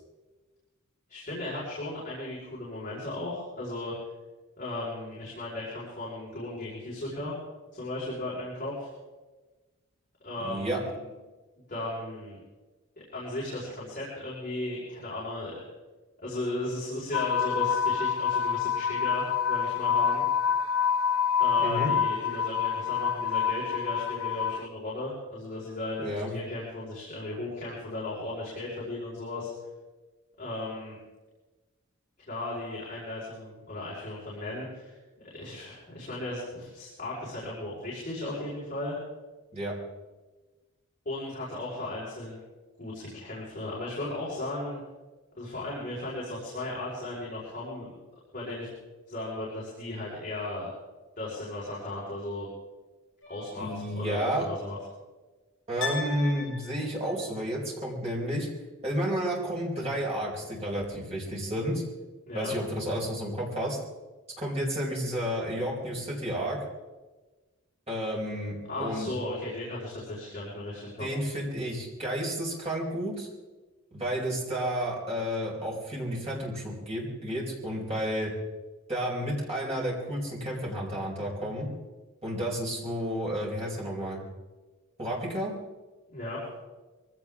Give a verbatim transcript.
Ich finde, er hat schon einige coole Momente auch. Also, ähm, ich meine, der Kampf von Gon gegen Hisoka zum Beispiel bleibt im Kopf. Ja. Ähm, dann an sich das Konzept irgendwie, keine Ahnung. Also, es ist, ist ja so, dass Geschichten auch so gewisse Trigger, sag ich mal, haben. Äh, mhm. die, die das irgendwie interessant machen. Dieser Geldtrigger spielt hier, glaube ich, schon eine Rolle. Also, dass sie da ja. im Turnier kämpfen und sich irgendwie hochkämpfen und dann auch ordentlich Geld verdienen und sowas. Ähm, klar, die Einleitung oder Einführung von Nen. Ich, ich meine, das Arc ist halt irgendwo wichtig auf jeden Fall. Ja. Und hat auch vereinzelt gute Kämpfe. Aber ich würde auch sagen, also vor allem, mir fallen jetzt noch zwei Arcs ein, die noch kommen, bei denen ich sagen würde, dass die halt eher das sind, was Hunter Hunter so ausmacht. Ja. Ähm, sehe ich auch so, weil jetzt kommt nämlich, also meiner Meinung nach kommen drei Arcs, die relativ wichtig sind. Ich weiß nicht, ob du das alles noch so im Kopf hast. Es kommt jetzt nämlich dieser York New City Arc. Ähm, Ach so, okay, den hatte ich tatsächlich gar nicht mehr richtig. Den finde ich geisteskrank gut, weil es da äh, auch viel um die Phantom Troop geht, geht und weil da mit einer der coolsten Kämpfe in Hunter x Hunter kommen. Und das ist wo, äh, wie heißt der nochmal? Kurapika? Ja.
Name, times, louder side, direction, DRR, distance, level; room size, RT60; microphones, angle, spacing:
voice 1, 1.1-3.9 4.6-7.3 7.7-8.9 10.2-11.1 11.7-12.4 13.1-15.6 16.2-20.2 21.4-29.5 30.4-31.0 32.3-38.9 41.0-42.4 42.8-44.8 45.4-47.9 48.3-48.7 49.1-50.7 51.2-52.5 53.3-54.8 62.3-62.5 68.7-71.1 86.1-86.4, left 1 dB, 40° left, -7 dB, 5.0 m, -36 dB
voice 2, 10.4-10.8 21.6-21.9 26.0-26.3 39.5-39.7 53.6-54.4 55.7-58.5 58.8-61.8 62.3-63.8 64.4-66.6 67.9-69.1 71.0-73.3 73.9-78.3 78.9-81.7 82.2-84.2 85.0-85.5, equal, 30° right, -4 dB, 4.8 m, -31 dB
sound 1, 17.1-24.6, left 7 dB, 85° left, 1.0 m, -27 dB
sound 2, 53.2-53.9 55.8-57.3, left 4 dB, 60° left, 7.1 m, -37 dB
23.5 x 16.5 x 3.7 m, 1.2 s
head